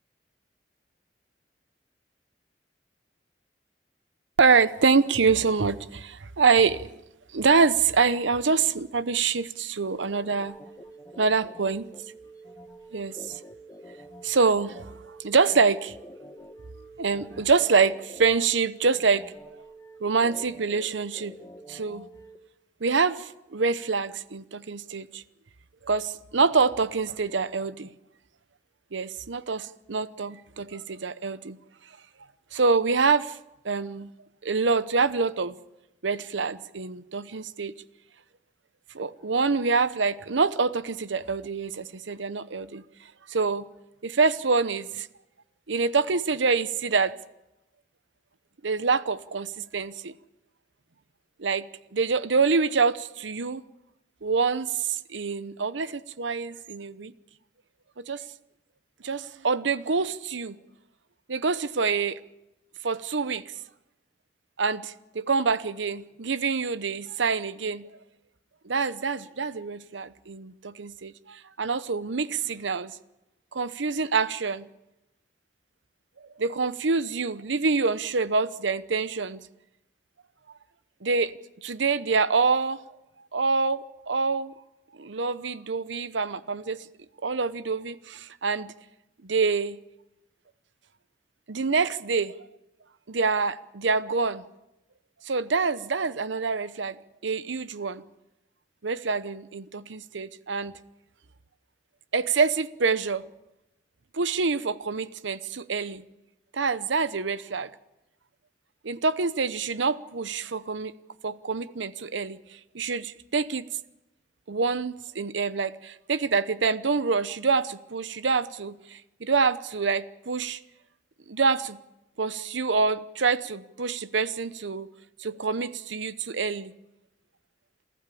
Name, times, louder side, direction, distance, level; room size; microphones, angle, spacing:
voice 1, 4.4-6.9 7.3-10.6 11.2-11.9 12.9-13.4 14.2-15.9 17.0-19.2 20.0-21.3 21.7-22.1 22.8-25.2 25.8-27.9 28.9-31.6 32.5-33.4 33.6-34.1 34.4-35.6 36.0-37.7 38.9-42.8 43.3-43.7 44.0-45.1 45.7-47.1 48.6-50.1 51.4-51.7 51.9-53.7 54.2-57.1 58.0-58.2 59.0-60.6 61.3-62.2 62.8-63.4 64.6-67.9 68.6-72.9 73.5-74.7 76.4-79.4 81.0-81.3 81.6-82.9 83.3-84.5 85.0-86.9 87.2-88.7 89.2-89.8 91.5-92.4 93.1-94.4 95.2-97.0 97.2-98.0 98.8-100.7 102.1-103.2 104.1-106.0 106.5-107.7 108.8-110.9 111.2-112.4 112.7-113.7 114.5-120.6 121.3-121.8 122.2-124.9 125.2-126.7, right 4 dB, 85° right, 0.8 m, -26 dB
sound 1, 10.0-22.4, right 1 dB, 15° left, 1.2 m, -47 dB
28.0 x 14.5 x 8.4 m
head